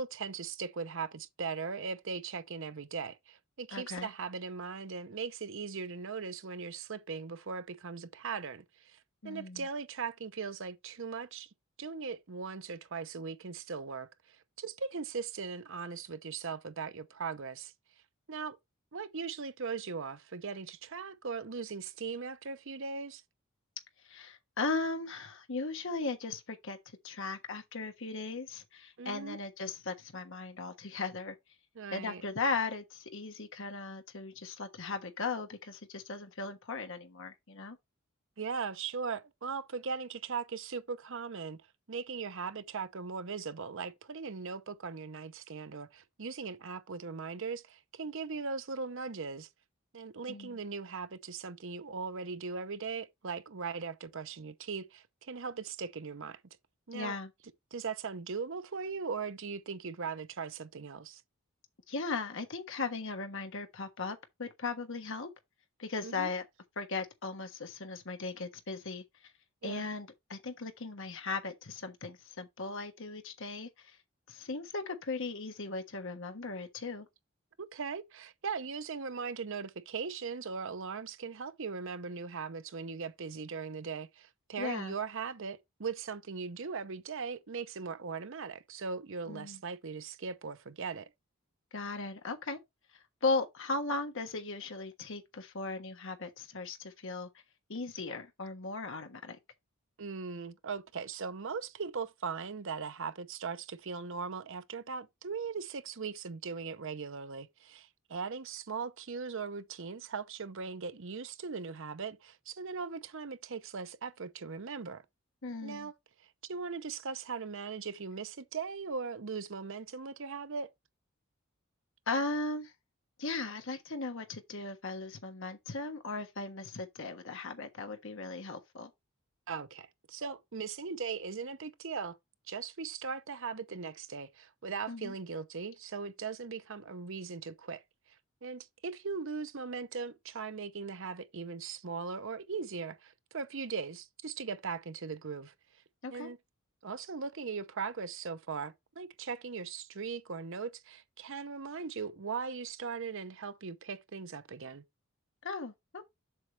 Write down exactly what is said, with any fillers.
tend to stick with habits better if they check in every day. It keeps the Okay. habit in mind and makes it easier to notice when you're slipping before it becomes a pattern. And if Mm, daily tracking feels like too much, doing it once or twice a week can still work. Just be consistent and honest with yourself about your progress. Now, what usually throws you off? Forgetting to track or losing steam after a few days? Um, Usually I just forget to track after a few days and then Mm-hmm. it just slips my mind altogether. And Right. after that, it's easy kind of to just let the habit go because it just doesn't feel important anymore, you know? Yeah, sure. Well, forgetting to track is super common. Making your habit tracker more visible, like putting a notebook on your nightstand or using an app with reminders, can give you those little nudges. And linking Mm, the new habit to something you already do every day, like right after brushing your teeth, can help it stick in your mind. Now, yeah. d- does that sound doable for you, or do you think you'd rather try something else? Yeah, I think having a reminder pop up would probably help because Mm-hmm. I forget almost as soon as my day gets busy. Yeah. And I think linking my habit to something simple I do each day seems like a pretty easy way to remember it too. Okay. Yeah, using reminder notifications or alarms can help you remember new habits when you get busy during the day. Pairing Yeah. your habit with something you do every day makes it more automatic, so you're Mm, less likely to skip or forget it. got it. Okay. Well, how long does it usually take before a new habit starts to feel easier or more automatic? Mm, okay, so most people find that a habit starts to feel normal after about three to six weeks of doing it regularly. Adding small cues or routines helps your brain get used to the new habit, so then over time it takes less effort to remember. Hmm. Now, do you want to discuss how to manage if you miss a day or lose momentum with your habit? Um, yeah, I'd like to know what to do if I lose momentum or if I miss a day with a habit. That would be really helpful. Okay, so missing a day isn't a big deal. Just restart the habit the next day without Hmm. feeling guilty so it doesn't become a reason to quit. And if you lose momentum, try making the habit even smaller or easier for a few days just to get back into the groove. Okay. And also looking at your progress so far, like checking your streak or notes, can remind you why you started and help you pick things up again. Oh, oh.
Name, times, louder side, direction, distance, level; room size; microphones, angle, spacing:
voice 1, 0.0-9.0 9.2-11.5 11.8-17.7 18.3-18.6 18.9-23.2 29.0-29.4 31.8-32.2 38.4-41.6 41.9-49.5 49.9-56.4 56.9-57.1 57.7-61.2 66.0-66.3 69.6-69.9 77.7-91.1 100.0-115.0 115.6-115.9 116.5-120.7 129.5-132.2 132.5-137.8 138.4-145.5 146.1-146.4 146.8-154.8, right 5 dB, 65° right, 0.8 m, -39 dB
voice 2, 3.7-4.1 9.2-9.6 24.1-26.8 27.0-31.3 31.9-37.8 50.3-50.6 56.9-57.3 61.9-65.3 65.8-66.4 66.8-69.0 69.6-74.0 74.3-77.1 84.6-84.9 89.3-89.6 91.7-92.6 93.2-97.3 97.7-99.4 115.4-115.9 122.1-122.7 123.2-128.9 134.9-135.1 146.0-146.3 155.4-156.1, left 3 dB, 65° left, 1.3 m, -37 dB
7.6 x 6.2 x 3.3 m
head